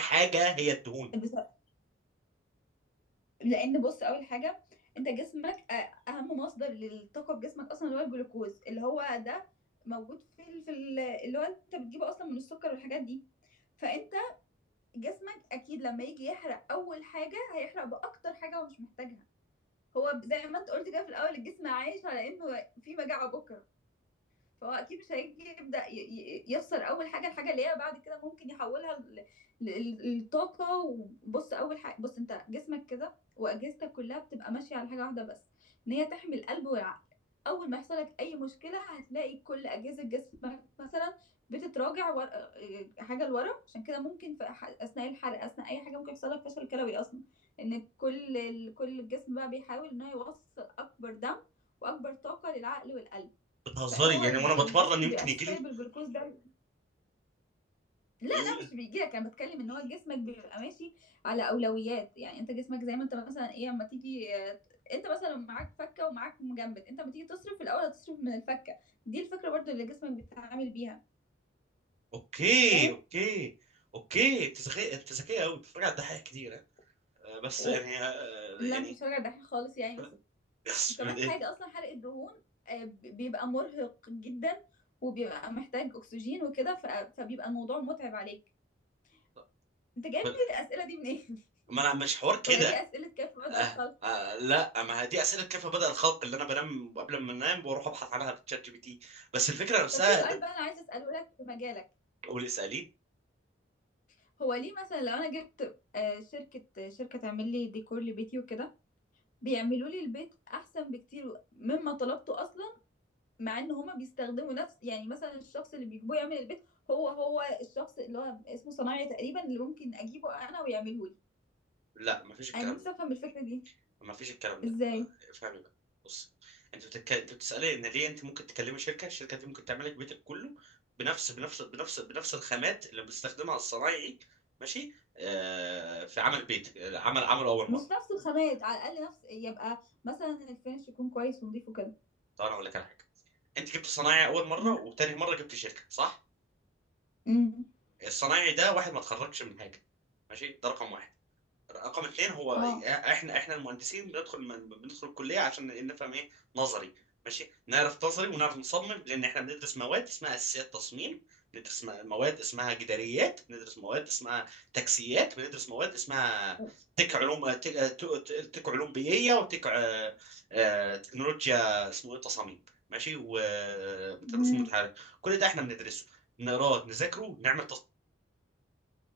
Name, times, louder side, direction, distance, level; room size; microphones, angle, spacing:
voice 1, 0.0-1.1 53.7-55.6 58.3-58.6 72.3-73.5 74.1-76.6 77.2-78.9 80.7-81.3 90.2-90.3 91.7-92.7 93.5-93.7 94.0-100.2 102.2-102.9 122.0-122.7 124.0-124.6 125.4-125.6 126.1-126.5 126.8-130.5 131.0-134.1 134.6-134.8 135.2-137.8 142.4-142.9 143.6-146.2 148.0-149.7 150.3-151.1 151.7-156.2 156.5-156.9 157.3-161.2 161.5-166.6 167.0-172.6 172.9-174.2 174.5-174.9 175.2-176.0 176.4-177.8, right 4 dB, 35° right, 0.6 m, -32 dB
voice 2, 1.1-1.5 3.4-4.5 5.0-9.4 9.8-13.2 13.8-14.3 14.9-18.0 18.2-19.2 19.9-23.6 24.6-29.2 29.6-33.1 33.4-35.3 35.9-36.9 37.4-41.1 41.5-43.6 43.8-47.2 47.6-51.4 51.8-53.3 53.9-56.4 58.2-60.9 61.2-64.5 64.9-68.7 69.1-71.0 72.7-72.9 77.6-77.8 78.6-80.1 81.0-82.4 82.7-84.6 85.0-88.4 90.0-91.4 92.5-93.9 100.1-101.8 104.4-108.7 109.4-112.8 113.4-116.5 116.9-121.1 122.5-123.6 124.6-125.1 137.7-139.8 140.0-141.9 144.6-144.8 147.3-147.7 152.5-152.8 166.6-166.7 174.3-174.7, left 2 dB, 45° left, 0.6 m, -36 dB
2.8 x 2.2 x 2.4 m
head